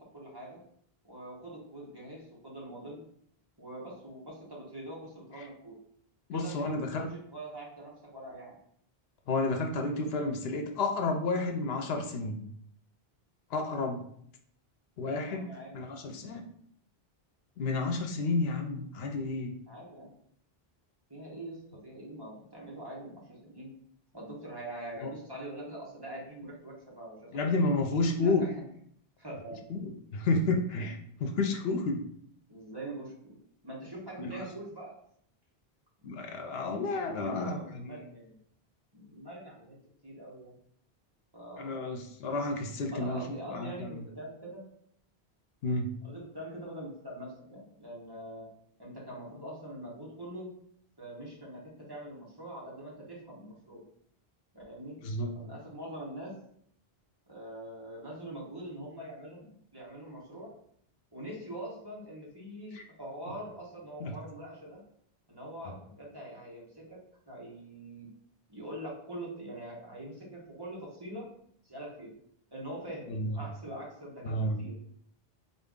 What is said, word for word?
كل حاجه، وخد الكود جاهز وخد الموديل وبس، وبس انت بتريدوه بس بترن الكود. بص هو انا دخلت ولا تعبت نفسك ولا يعني. هو انا دخلت على اليوتيوب فعلا بس لقيت اقرب واحد من عشر سنين. اقرب واحد من عشر سنين. من عشر سنين يا عم عادي ايه؟ عادي فيها ايه يا اسطى؟ فيها ايه؟ ما بتعمله عادي من عشر سنين. الدكتور هيبص عليه يقول لك لا اصل ده قديم وريحته وحشه فمش يا ابني ما فيهوش كود. ما فيهوش كود. ازاي ما فيهوش كود؟ ما انت شوف حاجه فيها كود بقى. والله انا مرن على النت كتير قوي يعني. انا الصراحه كسلت ان انا اشوف قصدي يعني انك بتعمل كده. امم قصدي بتعمل كده بدل ما تتعب نفسك يعني، لان انت كان المفروض اصلا المجهود كله مش في انك انت تعمل المشروع على قد ما انت تفهم المشروع، فاهمني؟ بالظبط. للاسف معظم الناس آه بذلوا مجهود ان هم يعملوا يعملوا المشروع، ونسيوا اصلا ان في حوار اصلا، هو حوار المناقشه ده، ان هو بجد هيمسكك هي يقول لك كل يعني هيمسكك في كل تفصيله يسالك فيها، ان هو فاهم عكس عكس الدكاتره كتير.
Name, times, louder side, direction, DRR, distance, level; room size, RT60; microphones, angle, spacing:
voice 1, 0.1-0.6 1.0-3.0 3.6-5.8 6.3-8.6 15.2-15.7 19.7-20.1 21.1-23.7 24.1-27.6 28.1-28.5 29.2-29.6 32.5-33.4 33.6-34.9 37.2-38.4 38.9-39.8 40.0-40.5 41.3-42.0 42.8-44.6 46.0-48.5 48.8-50.5 51.0-53.8 54.5-55.0 55.3-56.3 57.3-60.5 61.1-64.8 65.3-67.0 67.3-68.1 68.5-71.3 71.6-72.1 72.5-74.7, right 1 dB, 25° right, -5 dB, 1.2 m, -43 dB
voice 2, 6.3-7.1 9.3-12.4 13.5-14.0 15.0-15.4 15.7-16.4 17.6-19.5 25.0-25.1 27.3-28.4 29.7-32.0 34.2-34.3 36.0-37.9 41.6-43.2 43.5-44.0 45.6-45.9 55.0-55.3 62.7-62.8 64.0-64.1 73.1-73.4 74.2-74.6, left 3 dB, 75° left, 4 dB, 0.8 m, -31 dB
4.3 x 2.6 x 3.6 m, 0.65 s
omnidirectional pair, 1.1 m